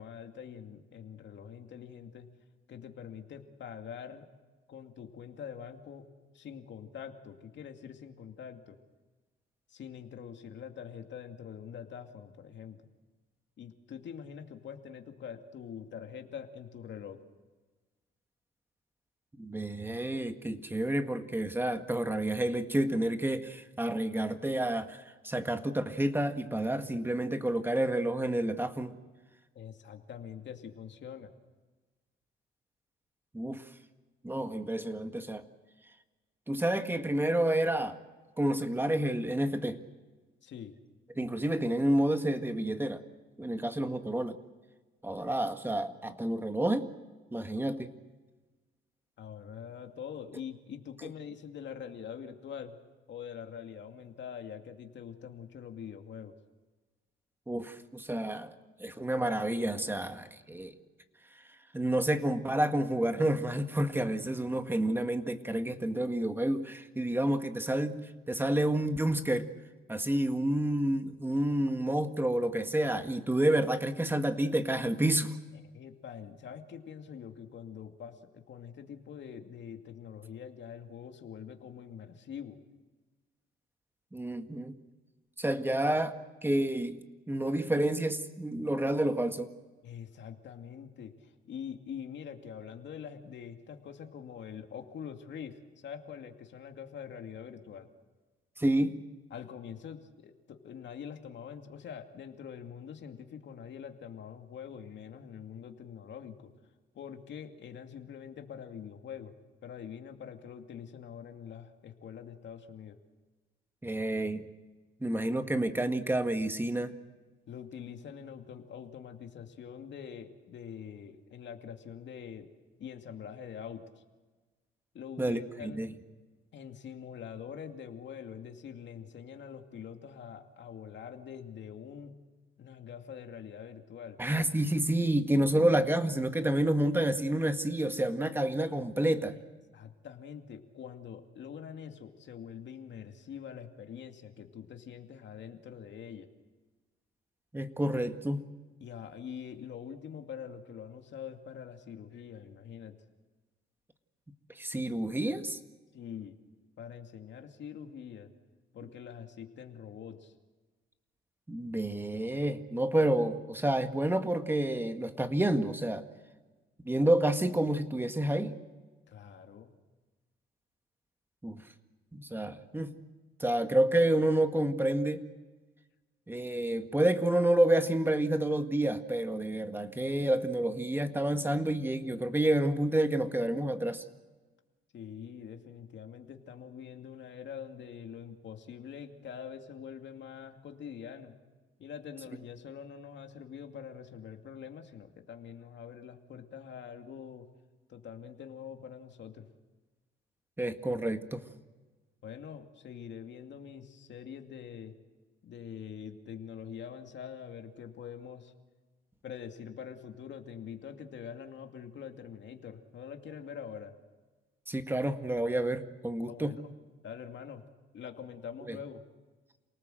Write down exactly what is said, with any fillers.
alta y en, en relojes inteligentes que te permite pagar con tu cuenta de banco sin contacto. ¿Qué quiere decir sin contacto? Sin introducir la tarjeta dentro de un datáfono, por ejemplo. Y tú te imaginas que puedes tener tu, ca- tu tarjeta en tu reloj. Ve, qué chévere, porque, o sea, te ahorrarías el hecho de tener que arriesgarte a sacar tu tarjeta y pagar, simplemente colocar el reloj en el datáfono. Exactamente así funciona. Uf, no, impresionante, o sea. Tú sabes que primero era con los celulares el N F T, Sí, que inclusive tienen un modo ese de billetera, en el caso de los Motorola. Ahora, o sea, hasta en los relojes, imagínate. ahora todo. ¿Y, y tú qué me dices de la realidad virtual o de la realidad aumentada, ya que a ti te gustan mucho los videojuegos? Uf, o sea, es una maravilla, o sea, eh, no se compara con jugar normal porque a veces uno genuinamente cree que está dentro del videojuego y digamos que te sale, te sale un jumpscare, así, un, un monstruo o lo que sea, y tú de verdad crees que salta a ti y te caes al piso. Epa, ¿sabes qué pienso yo? Que cuando pasa con este tipo de, de tecnología ya el juego se vuelve como inmersivo. Ujú. O sea, ya que no diferencias lo real de lo falso. Exactamente. Y, y mira que hablando de, las de estas cosas como el Oculus Rift, ¿sabes cuáles? Que son las gafas de realidad virtual. Sí, Al comienzo eh, to- nadie las tomaba en, o sea, dentro del mundo científico nadie las tomaba en juego y menos en el mundo tecnológico, porque eran simplemente para videojuegos. Pero adivina para qué lo utilizan ahora en las escuelas de Estados Unidos. eh, me imagino que mecánica, medicina. Lo utilizan en auto- automatización de, de, en la creación de y ensamblaje de autos. Lo Me lo utilizan imaginé. en simuladores de vuelo, es decir, le enseñan a los pilotos a, a volar desde un- unas gafas de realidad virtual. Ah, sí, sí, sí, que no solo las gafas, sino que también los montan así en una silla, o sea, una cabina completa. Exactamente, cuando logran eso, se vuelve inmersiva la experiencia, que tú te sientes adentro de ella. Es correcto. Y, a- y lo último para lo que lo han usado es para la cirugía, imagínate. ¿Cirugías? Sí, para enseñar cirugía, porque las asisten robots. Ve, no, pero, o sea, es bueno porque lo estás viendo, o sea, viendo casi como si estuvieses ahí. Claro. Uf, o sea, mm, o sea, creo que uno no comprende. Eh, puede que uno no lo vea a simple vista todos los días, pero de verdad que la tecnología está avanzando y lleg- yo creo que llegará un punto en el que nos quedaremos atrás. Sí, definitivamente estamos viviendo una era donde lo imposible cada vez se vuelve más cotidiano y la Sí. tecnología solo no nos ha servido para resolver problemas, sino que también nos abre las puertas a algo totalmente nuevo para nosotros. Es correcto. Bueno, seguiré viendo mis series de, de tecnología avanzada a ver qué podemos predecir para el futuro. Te invito a que te veas la nueva película de Terminator. ¿No la quieres ver ahora? Sí, claro, lo voy a ver con Ah, gusto. bueno, dale hermano, la comentamos Ve. luego.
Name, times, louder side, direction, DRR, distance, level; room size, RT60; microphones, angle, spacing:
voice 1, 0.0-2.3 2.7-4.3 4.7-6.1 6.3-8.8 9.7-12.8 13.6-17.2 29.5-31.3 40.4-40.7 49.2-52.8 53.1-56.3 75.7-82.6 89.8-97.9 99.3-106.5 106.9-109.3 109.6-113.0 117.5-122.5 122.8-124.0 124.9-125.9 126.5-132.1 132.6-134.2 139.7-146.3 148.8-153.0 155.9-156.4 156.8-158.3 158.7-160.3 169.1-169.7 184.9-191.3 191.8-197.5 197.9-199.5 202.2-204.9 205.4-208.5 209.2-213.9 216.3-216.7 217.0-217.7 217.9-219.0, left 8 dB, 65° left, 5 dB, 2.4 m, -44 dB
voice 2, 19.4-28.9 33.3-33.7 34.2-35.4 36.5-38.0 38.4-39.8 41.2-43.0 43.4-44.4 45.0-46.9 47.3-47.9 57.5-60.7 61.7-68.0 68.3-69.5 69.9-75.3 84.1-84.8 85.4-87.0 87.3-89.5 98.6-99.0 113.8-114.4 115.0-116.9 125.2-125.9 134.2-139.4 147.5-148.4 154.5-155.6 161.5-166.0 166.8-168.6 171.4-171.6 172.1-173.0 173.4-175.2 176.3-184.0 200.6-201.4 214.7-216.5 218.7-218.8, right 1 dB, 10° right, 8 dB, 1.8 m, -29 dB
28.5 x 19.0 x 7.8 m, 1.3 s
cardioid pair, 90°, 20 cm